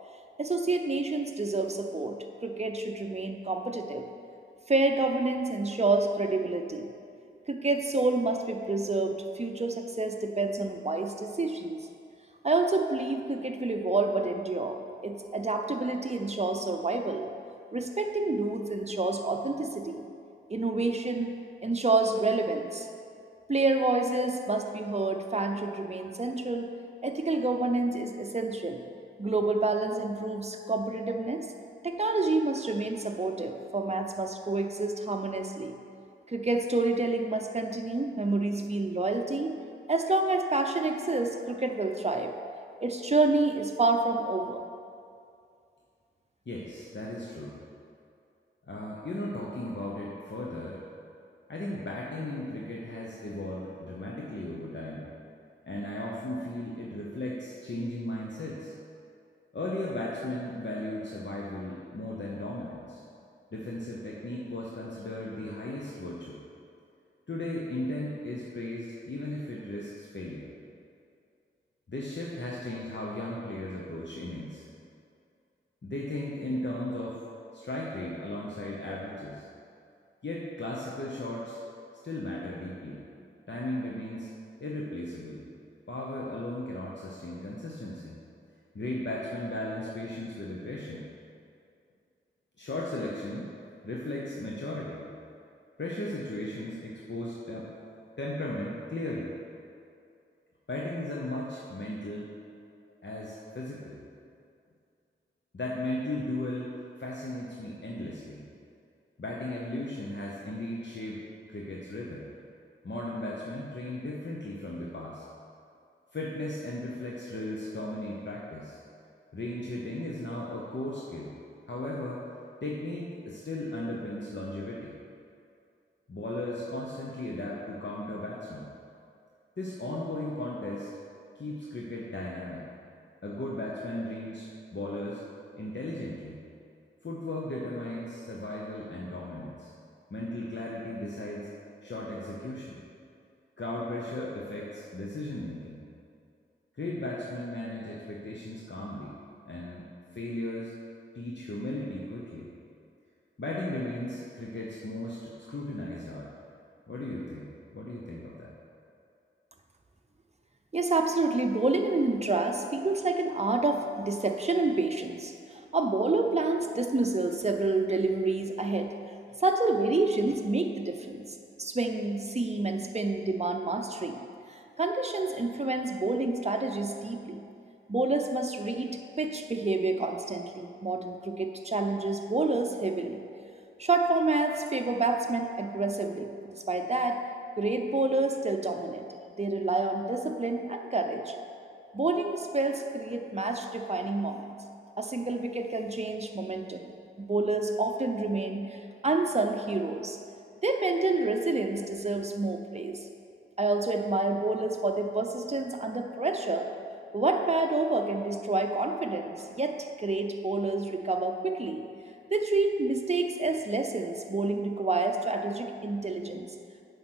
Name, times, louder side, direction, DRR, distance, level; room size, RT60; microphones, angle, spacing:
voice 1, 0.4-2.2 2.4-4.1 4.7-6.9 7.5-11.8 12.4-17.3 17.7-20.0 20.5-21.3 21.6-22.9 23.5-26.7 27.0-28.8 29.2-31.5 31.8-35.7 36.3-39.5 39.9-42.3 42.8-44.6 160.7-168.9 169.4-174.2 174.5-177.4 177.9-183.2 183.8-187.2 187.6-189.0 189.4-191.4 191.9-194.5 195.0-196.9 197.2-200.2 200.6-203.1 203.6-206.7 207.1-211.8 212.3-216.5, right 2 dB, 30° right, 4 dB, 0.7 m, -28 dB
voice 2, 46.5-47.6 48.7-50.8 51.5-55.1 55.6-58.7 59.5-63.0 63.5-66.4 67.3-70.5 71.9-74.6 75.8-77.2 77.5-79.5 80.2-81.6 82.0-83.0 83.5-84.3 84.6-85.4 85.9-88.2 88.7-91.1 92.6-93.5 93.8-95.1 95.8-97.7 98.2-99.3 100.7-102.3 103.0-104.0 105.5-106.7 107.0-108.4 109.2-111.2 111.5-112.2 112.8-115.2 116.1-118.8 119.3-121.3 121.7-122.2 122.6-124.9 126.1-128.7 129.6-130.9 131.4-132.7 133.2-135.2 135.6-136.4 137.0-139.7 140.1-141.5 141.8-142.8 143.6-145.8 146.7-149.1 149.5-149.9 150.1-150.7 151.1-152.5 153.4-156.3 156.9-158.5, left 1 dB, 60° left, -4 dB, 0.9 m, -36 dB
7.6 x 5.2 x 6.2 m, 2.4 s
wide cardioid pair, 60°, 21 cm